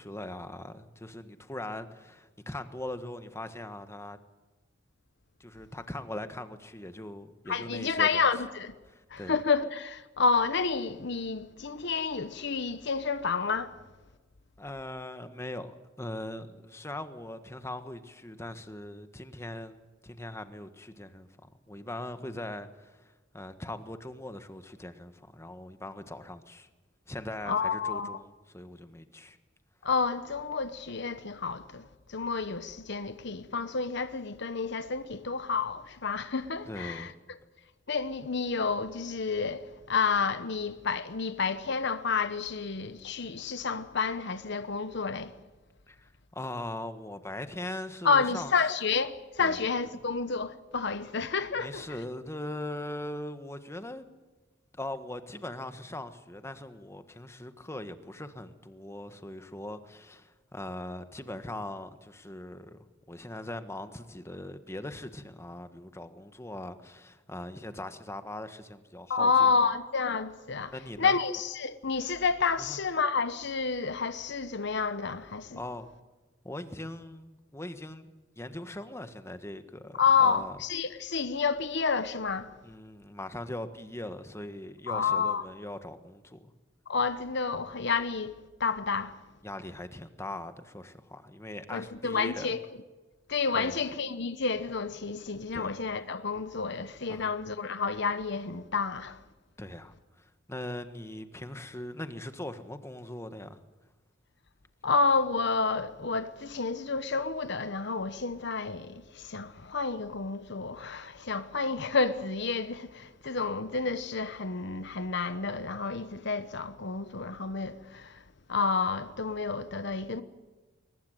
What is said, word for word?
去了呀，就是你突然你看多了之后，你发现啊，他就是他看过来看过去，也就也就那也就那样子。对。哦，那你你今天有去健身房吗？呃，没有，呃，虽然我平常会去，但是今天今天还没有去健身房。我一般会在呃差不多周末的时候去健身房，然后一般会早上去。现在还是周中，所以我就没去。哦，周末去也挺好的，周末有时间你可以放松一下自己，锻炼一下身体，多好，是吧？对。那你你有就是啊、你白你白天的话就是去是上班还是在工作嘞？啊、我白天哦，你是是上，上学上对，学还是工作？不好意思。没事，呃，我觉得，啊、我基本上是上学，但是我平时课也不是很多，所以说，呃，基本上就是我现在在忙自己的别的事情啊，比如找工作啊，啊、一些杂七杂八的事情比较耗尽我。哦，这样子啊，那那你呢？你是你是在大嗯哼。四吗？还是还是怎么样的？还是哦，我已经我已经研究生了，现在这个哦，呃，是是已经要毕业了是吗？嗯，马上就要毕业了，所以又要写论文，哦，又要找工作。哇，真的压力大不大？压力还挺大的，说实话，因为我就是完 M B A，全对，完对全可以理解这种情形。就像我对现在找工作，有事业啊，当中，然后压力也很大。对呀。那你平时那你是做什么工作的呀？哦，我我之前是做生物的，然后我现在想换一个工作，想换一个职业，这种真的是很很难的，然后一直在找工作，然后没有啊、都没有得到一个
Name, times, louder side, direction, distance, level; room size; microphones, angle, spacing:
voice 1, 0.0-4.2 5.4-8.3 8.9-9.4 14.6-21.3 21.7-23.0 23.3-26.7 27.1-29.4 36.7-37.1 45.9-48.5 49.4-49.6 51.6-54.0 54.7-62.8 63.1-69.5 70.7-71.2 72.6-72.8 75.5-75.9 76.4-78.0 78.4-80.5 82.6-86.5 89.4-92.5 93.5-93.8 95.5-95.7 97.1-97.3 99.6-103.6, left 1 dB, 15° left, 1.5 m, -40 dB
voice 2, 7.5-8.7 9.1-13.8 27.4-28.2 29.8-37.1 37.9-45.3 48.0-51.9 69.1-75.6 80.0-82.5 84.9-85.4 86.9-89.2 91.7-92.6 93.3-99.2 104.8-118.2 118.5-120.2, left 5 dB, 65° left, 1.0 m, -30 dB
22.0 x 20.5 x 9.1 m
head